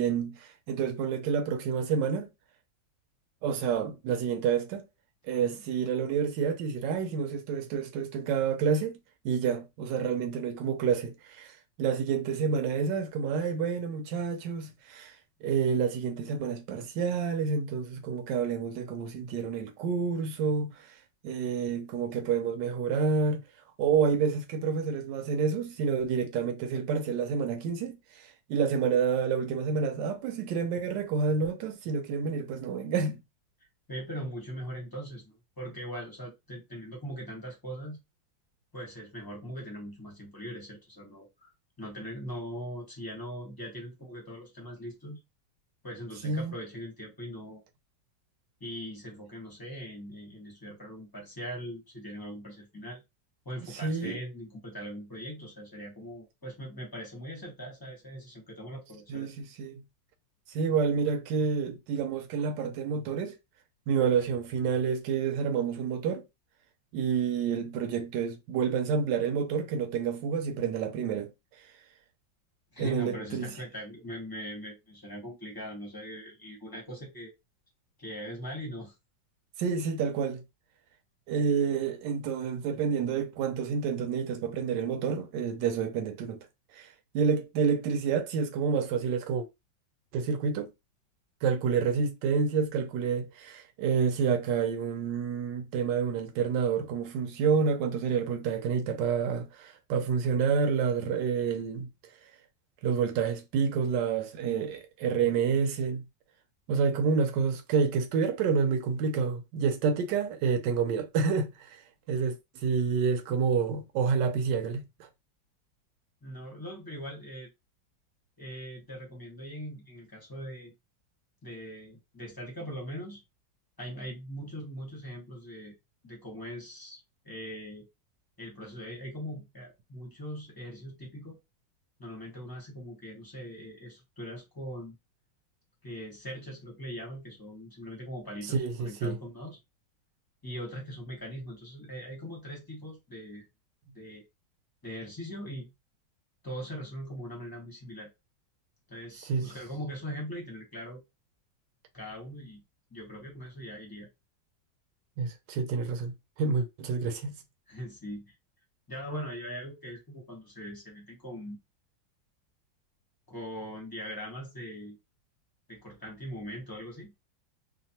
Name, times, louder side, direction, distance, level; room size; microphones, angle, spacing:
voice 1, 0.0-2.3 3.4-4.9 5.3-9.0 9.2-15.1 15.4-20.9 21.2-23.4 23.8-33.2 46.2-46.5 53.7-54.2 59.1-59.8 60.5-63.4 63.9-66.2 66.9-71.3 72.8-73.5 79.6-80.4 81.3-86.4 86.7-89.5 90.1-90.7 91.4-101.9 102.8-106.0 106.7-111.8 112.1-112.4 112.6-115.1 138.5-139.2 149.2-149.5 155.2-156.1 156.4-157.4, right 6 dB, 75° right, 1.2 m, -29 dB
voice 2, 33.9-38.0 38.7-41.5 41.8-45.2 45.8-47.6 48.6-53.0 53.4-59.3 72.7-77.3 78.0-78.9 116.2-117.5 118.4-120.7 121.4-123.2 123.8-125.8 126.0-127.9 128.4-131.4 132.0-135.0 135.8-139.6 140.4-143.4 143.9-144.2 144.8-145.7 146.4-148.1 148.9-151.0 151.9-152.6 152.9-154.1 157.7-158.3 158.9-161.6 163.3-165.0 165.7-167.1, equal, 25° left, 0.5 m, -41 dB
3.2 x 2.0 x 2.8 m
omnidirectional pair, 2.1 m